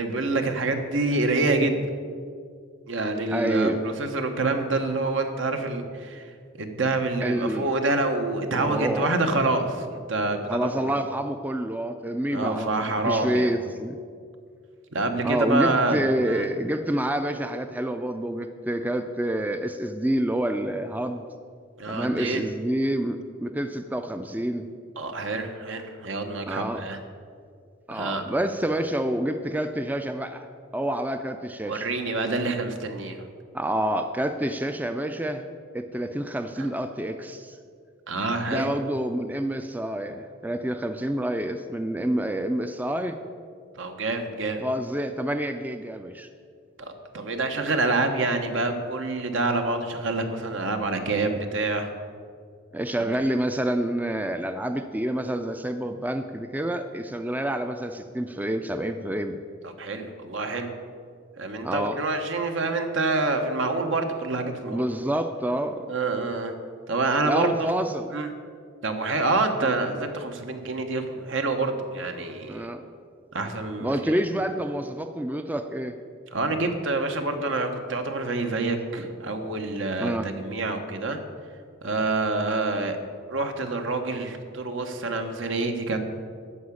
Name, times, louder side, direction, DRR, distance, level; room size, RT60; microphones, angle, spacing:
voice 1, 0.0-1.8 2.9-6.3 6.6-10.9 12.3-13.5 14.9-16.5 21.8-22.4 25.0-27.0 27.9-28.2 31.7-33.2 36.6-36.7 38.1-38.7 43.8-44.6 46.8-51.9 59.6-60.7 61.4-64.9 65.9-66.5 66.9-67.7 68.1-68.3 68.8-72.7 73.3-74.2 76.3-81.2 81.8-83.0 83.3-86.0, right 3 dB, 75° right, 5 dB, 1.2 m, -27 dB
voice 2, 3.3-3.8 7.2-7.7 8.6-9.1 10.5-14.0 15.2-21.2 21.9-24.7 26.5-26.8 27.9-30.5 30.7-31.9 33.5-35.5 35.7-37.6 38.5-43.2 44.6-46.3 52.7-59.4 61.6-62.0 64.7-65.9 67.2-68.1 72.5-72.8 73.8-76.0 80.0-80.3, right 1 dB, 10° right, 7 dB, 0.4 m, -28 dB
12.5 x 4.9 x 8.5 m, 2.1 s
head